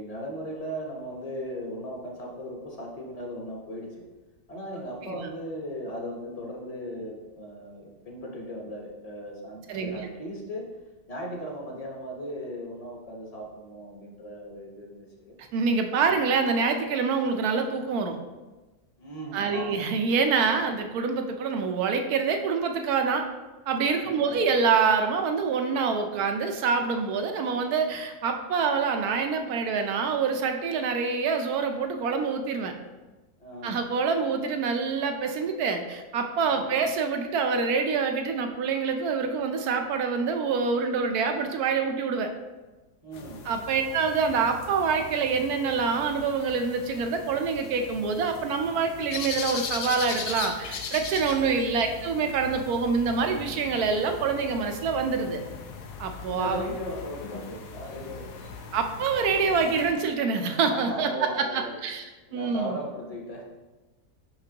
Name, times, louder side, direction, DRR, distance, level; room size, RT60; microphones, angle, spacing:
voice 1, 0.0-3.9 4.5-10.6 11.1-15.4 19.0-19.8 24.1-24.5 33.4-33.8 36.6-36.9 43.0-43.4 56.2-58.6 60.6-61.8 62.3-63.4, equal, 30° left, -1 dB, 0.9 m, -37 dB
voice 2, 15.5-18.2 19.3-23.3 23.7-32.7 33.6-42.3 43.4-55.4 56.0-56.7 58.7-62.0 62.3-62.8, right 5 dB, 75° right, 5 dB, 1.2 m, -26 dB
sound 1, 43.1-59.9, left 5 dB, 90° left, 1.2 m, -39 dB
6.0 x 5.7 x 2.9 m, 1.2 s
omnidirectional pair, 1.7 m